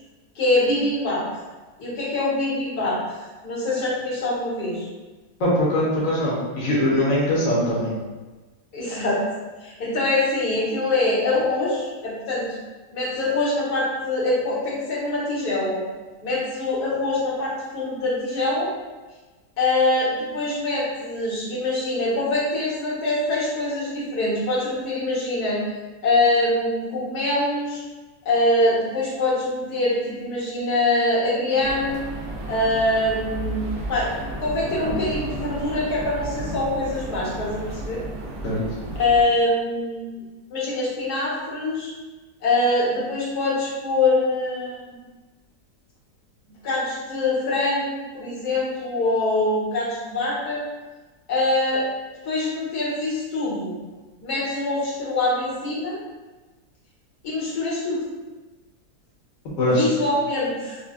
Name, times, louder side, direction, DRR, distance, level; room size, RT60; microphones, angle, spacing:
voice 1, 0.4-1.2 1.8-4.9 8.7-9.2 9.6-12.5 12.9-15.8 16.2-18.7 19.6-25.6 26.0-27.8 28.3-32.0 32.5-38.0 39.0-40.1 40.5-41.9 42.4-45.0 46.6-50.6 51.3-51.8 52.2-53.8 54.2-56.0 57.2-58.0 59.7-60.8, left 2 dB, 80° left, -8 dB, 1.9 m, -24 dB
voice 2, 5.4-7.9 38.4-38.6 59.6-59.9, left 1 dB, 60° left, -7 dB, 1.2 m, -21 dB
sound 1, 31.6-39.2, right 2 dB, 75° right, 1.1 m, -33 dB
5.4 x 2.2 x 2.4 m, 1.2 s
omnidirectional pair, 1.6 m